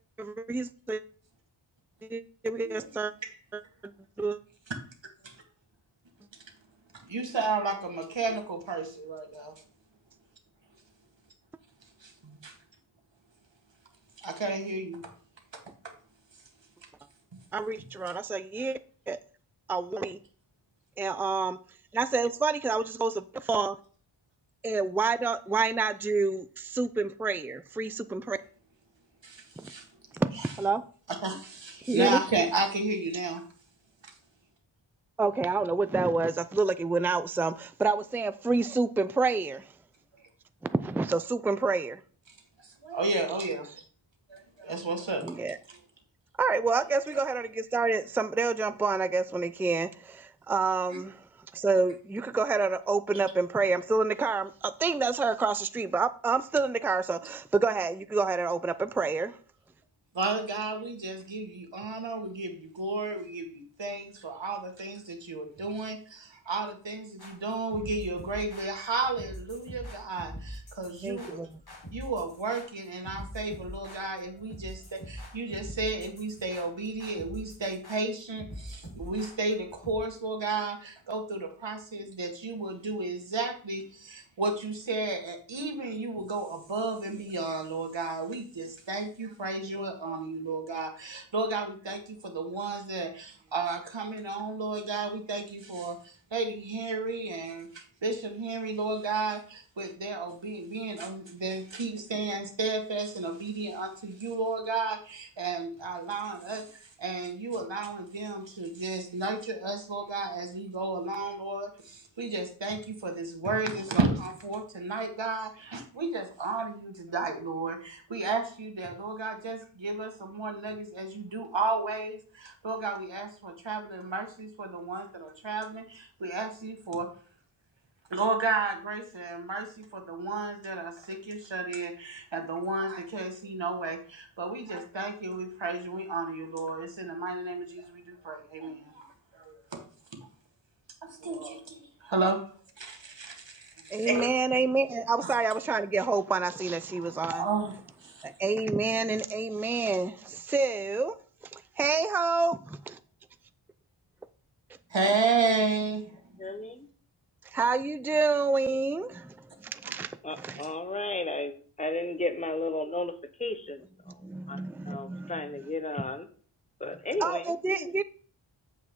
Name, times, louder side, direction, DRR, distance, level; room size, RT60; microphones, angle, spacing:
voice 1, 0.2-1.0 2.1-3.1 3.5-3.9 4.2-4.4 17.5-18.8 19.1-19.2 19.7-20.2 21.0-21.6 21.9-23.8 24.6-28.4 29.6-29.7 30.2-30.3 30.6-30.8 31.9-32.2 35.2-39.7 40.7-42.0 45.2-45.6 46.4-51.2 51.5-59.4 71.0-71.6 143.9-147.5 148.2-151.2 151.5-153.0 157.5-160.6 164.1-165.4 167.2-168.0, right 4 dB, 5° right, 14 dB, 0.4 m, -28 dB
voice 2, 7.0-9.5 12.0-12.6 14.2-15.1 18.6-18.7 29.2-29.9 30.3-30.5 31.2-33.4 34.0-34.1 42.6-43.8 44.3-45.8 47.1-47.2 50.9-51.0 60.1-71.4 71.9-127.1 128.1-139.9 141.0-142.4 142.8-144.3 145.2-145.3 147.3-148.3 154.9-156.0 156.5-156.6 159.8-160.0 160.5-160.7, right 3 dB, 65° right, 4 dB, 1.7 m, -33 dB
Hip hop beats howler, 67.2-79.9, equal, 50° left, 4.2 m, -44 dB
voice 3, 156.4-156.9 160.2-163.1 163.4-163.9 164.5-164.6 164.9-166.3 166.8-167.9, left 2 dB, 15° left, 10 dB, 0.9 m, -33 dB
8.3 x 7.3 x 3.7 m, 0.43 s
wide cardioid pair, 70°, 47 cm